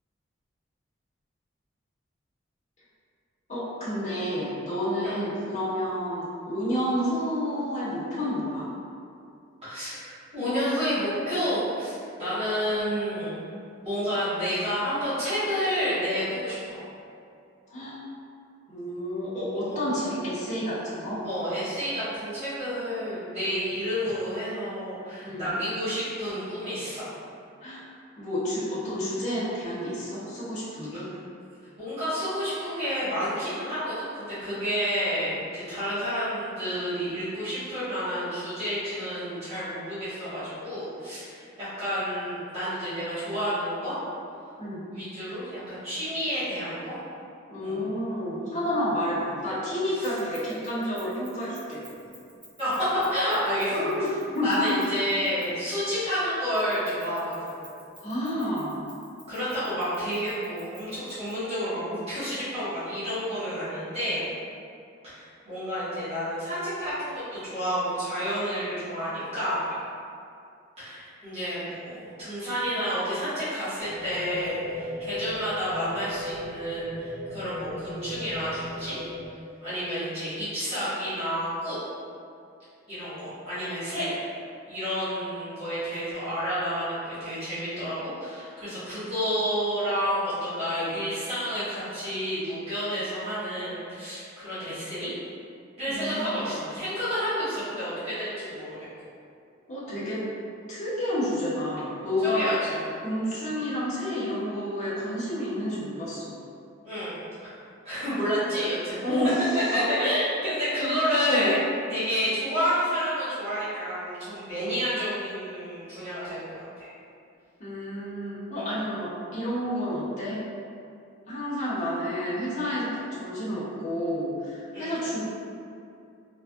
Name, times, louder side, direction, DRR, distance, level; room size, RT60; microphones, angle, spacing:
voice 1, 3.5-8.7 17.7-18.0 18.7-21.2 25.2-25.5 27.6-27.8 28.2-31.1 44.6-44.8 47.5-51.8 53.8-54.1 54.3-54.7 58.0-58.8 95.9-96.5 99.7-100.2 100.7-102.5 103.0-106.3 109.0-109.5 109.7-110.0 111.1-111.5 117.6-120.4 121.3-125.3, equal, 35° left, -9 dB, 0.6 m, -30 dB
voice 2, 9.6-13.4 13.8-16.8 19.7-19.8 21.2-27.1 31.8-44.0 44.9-47.0 47.6-47.8 50.0-50.1 52.6-53.9 54.4-57.6 59.3-64.3 65.0-69.6 70.8-79.0 79.6-81.8 82.9-84.2 84.7-95.1 95.8-98.8 102.2-102.8 106.8-107.1 107.8-109.0 109.7-111.5 111.9-116.4 116.8-116.9 118.6-118.7 124.7-124.9, equal, 30° right, -15 dB, 1.3 m, -30 dB
Keys jangling, 50.0-55.7 56.5-61.3, right 1 dB, 5° right, 0.5 m, -52 dB
sound 1, 73.8-79.3, equal, 60° right, 0.6 m, -37 dB
3.4 x 2.0 x 2.3 m, 2.5 s
head